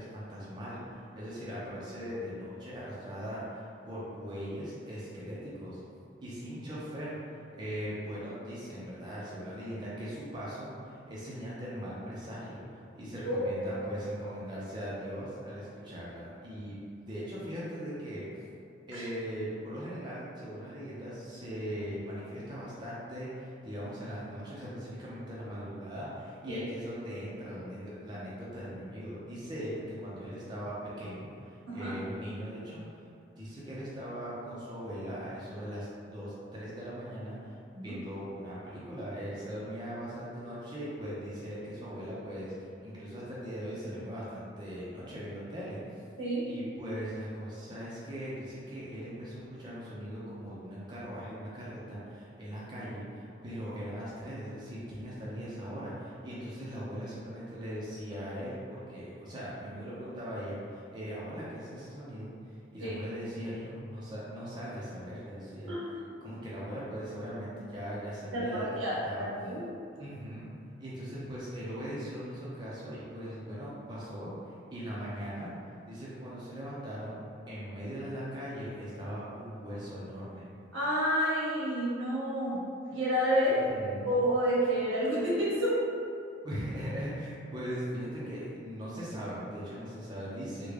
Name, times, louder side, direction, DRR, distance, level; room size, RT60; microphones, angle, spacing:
voice 1, 0.0-5.8 6.2-16.8 17.1-18.2 18.9-32.8 33.4-42.5 42.8-46.0 46.4-62.3 62.7-65.7 66.2-68.7 69.0-69.3 70.0-70.5 70.8-75.5 75.9-80.4 83.5-84.1 86.4-90.7, equal, 20° right, -8 dB, 0.5 m, -40 dB
voice 2, 13.2-13.8 18.9-19.0 26.5-26.6 31.7-31.9 37.7-38.0 46.2-46.5 62.8-62.9 65.7-65.8 66.3-66.4 68.3-69.0 69.4-69.6 80.7-82.6 82.9-83.7 84.0-85.8, equal, 90° right, -7 dB, 1.0 m, -29 dB
3.5 x 2.2 x 3.2 m, 2.5 s
head